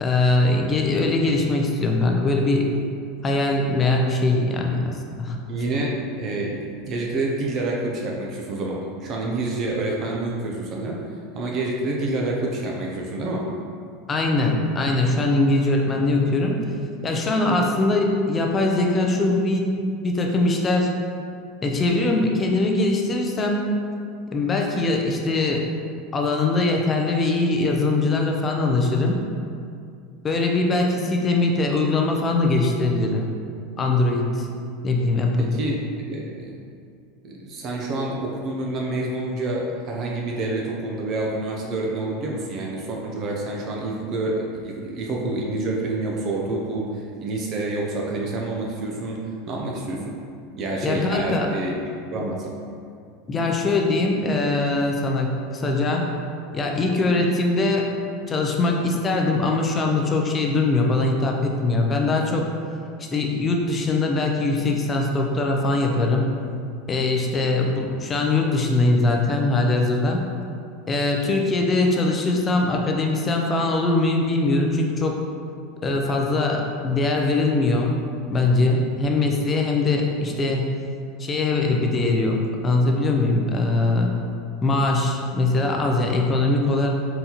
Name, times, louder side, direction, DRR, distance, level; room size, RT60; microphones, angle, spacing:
voice 1, 0.0-2.7 3.2-5.4 14.1-16.6 17.0-19.7 20.0-20.9 21.6-23.7 24.3-25.7 26.1-29.2 30.2-33.2 33.8-34.5 34.8-35.5 50.8-51.5 53.3-56.1 56.5-57.9 58.3-62.5 63.1-66.3 66.9-70.2 70.9-75.2 75.8-77.9 78.3-80.6 81.2-82.4 82.6-84.1 84.6-86.9, left 2 dB, 20° left, 1 dB, 0.4 m, -21 dB
voice 2, 5.5-13.5 17.5-17.6 35.4-36.6 37.2-50.2 50.6-51.8 52.1-52.6, right 2 dB, 35° right, -1 dB, 0.5 m, -28 dB
3.9 x 3.9 x 2.9 m, 2.3 s
supercardioid pair, 155°, 0 cm